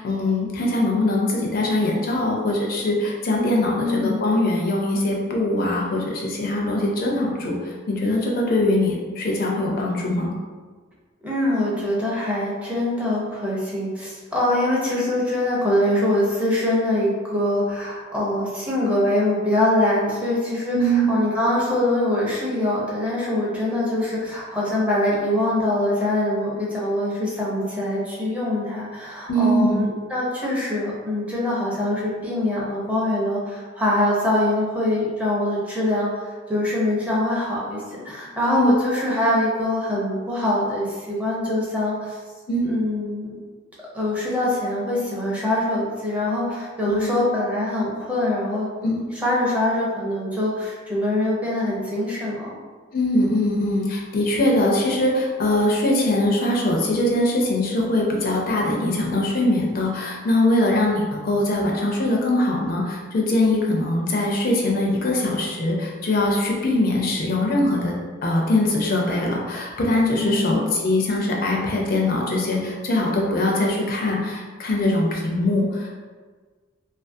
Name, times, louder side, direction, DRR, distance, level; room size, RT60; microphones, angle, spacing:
voice 1, 0.0-10.3 20.7-21.1 29.3-29.8 38.5-38.7 42.5-42.7 46.8-47.1 48.8-49.0 52.9-67.9 68.2-75.9, left 1 dB, 50° left, -1 dB, 0.4 m, -22 dB
voice 2, 3.8-4.2 11.2-42.2 42.6-43.4 43.9-48.7 49.1-52.6 70.1-70.7, left 1 dB, 5° right, -6 dB, 0.5 m, -23 dB
2.4 x 2.3 x 2.5 m, 1.5 s
head